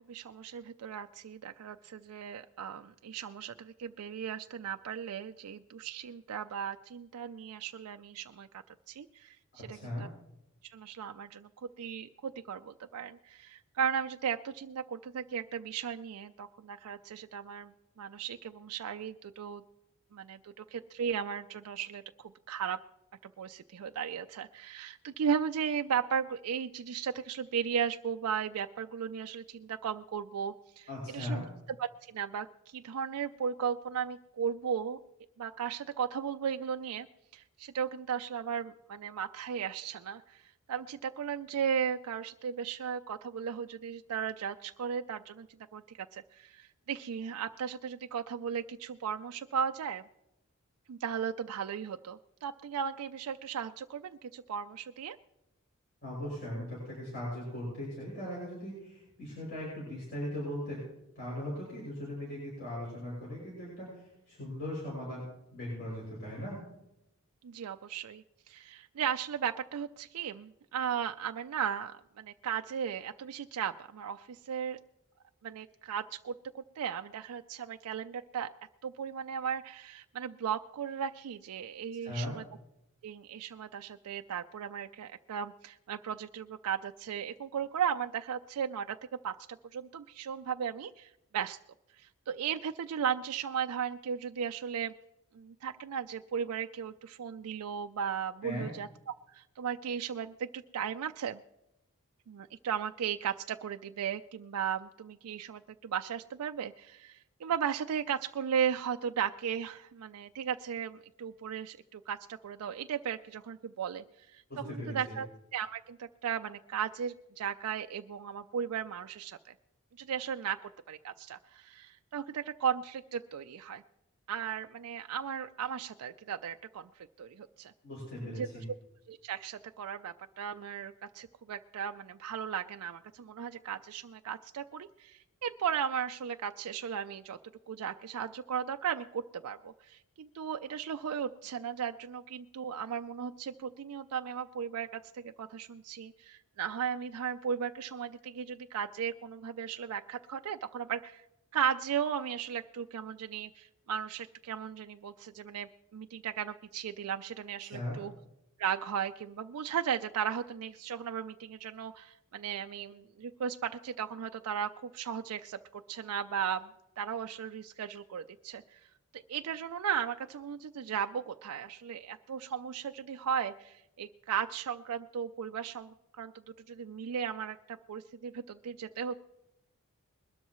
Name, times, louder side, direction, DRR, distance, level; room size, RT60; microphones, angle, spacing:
voice 1, 0.1-8.5 8.9-10.1 10.6-19.6 20.1-22.8 23.2-30.9 31.1-31.4 31.8-35.0 35.4-37.1 37.3-45.5 45.7-50.0 50.9-55.2 67.4-74.8 75.4-78.5 78.8-82.4 83.0-89.0 89.2-89.4 89.7-91.6 92.0-94.9 95.3-101.4 102.3-115.3 115.5-119.5 120.0-123.8 124.3-127.7 128.2-128.5 129.1-137.4 137.7-151.2 151.5-158.1 158.6-168.9 169.1-179.2, right 8 dB, 90° right, 8 dB, 0.4 m, -36 dB
voice 2, 9.7-10.1 30.9-31.4 56.0-60.8 61.1-65.2 65.5-66.6 82.0-82.4 98.4-98.7 114.5-115.2 127.8-128.6 157.6-158.0, left 1 dB, 45° left, -7 dB, 6.4 m, -39 dB
21.5 x 12.5 x 3.1 m, 0.89 s
head